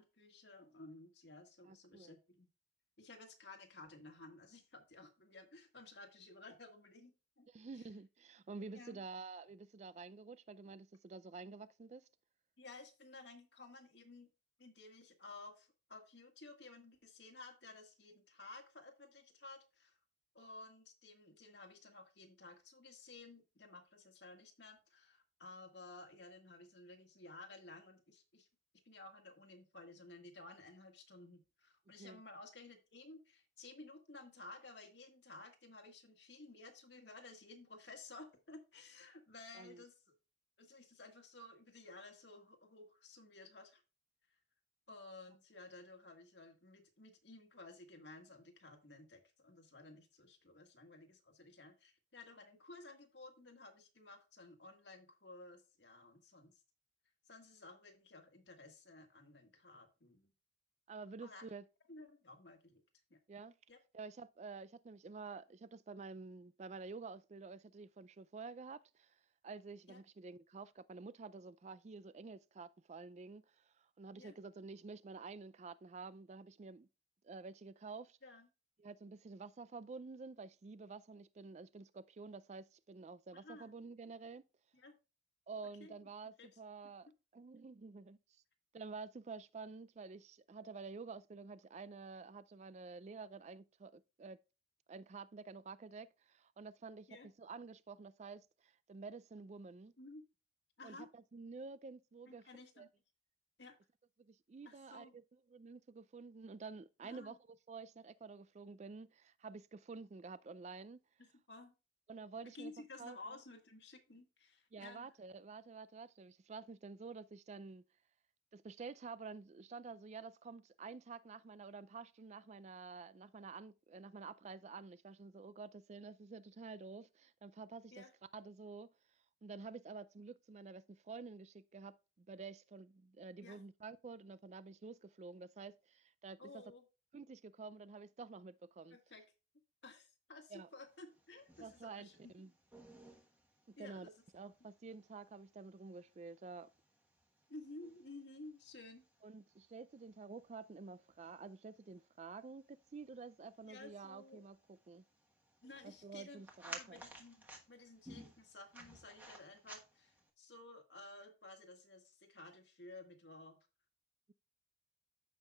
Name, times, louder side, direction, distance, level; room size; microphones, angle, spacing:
voice 1, 0.0-2.5 3.0-7.5 8.7-9.0 12.6-14.3 14.6-20.0 20.3-28.5 28.8-39.9 40.6-43.8 44.9-56.6 57.3-60.3 61.2-61.4 61.9-62.8 63.1-63.2 63.7-63.8 69.9-70.0 74.1-74.3 78.2-78.5 83.3-83.7 84.7-84.9 85.8-85.9 86.4-86.5 97.1-97.3 100.0-100.2 100.8-101.1 102.3-102.9 103.6-103.8 104.6-105.1 107.0-107.4 111.2-111.7 112.4-115.1 127.9-128.1 133.4-133.6 136.4-136.8 138.9-139.2 139.8-142.3 143.8-144.1 147.5-149.0 153.7-154.4 155.6-163.6, left 2 dB, 90° left, 1.8 m, -55 dB
voice 2, 1.6-2.2 7.5-12.1 32.0-32.2 39.5-39.8 60.9-61.6 63.3-63.5 63.9-69.2 69.4-76.9 77.2-78.2 78.8-84.4 85.5-87.1 87.3-88.2 88.7-94.4 94.9-99.9 100.8-102.5 102.8-102.9 104.2-107.4 107.7-111.0 112.1-112.7 113.0-113.2 114.7-117.8 118.5-128.0 128.3-128.9 129.4-136.6 137.1-139.0 140.5-140.7 141.6-142.1 142.3-142.5 143.8-146.7 149.2-154.6 154.9-155.0 155.8-157.0, right 4 dB, 40° right, 0.4 m, -50 dB
sound 1, 140.9-160.3, right 1 dB, 10° right, 1.2 m, -58 dB
14.5 x 5.5 x 2.3 m
head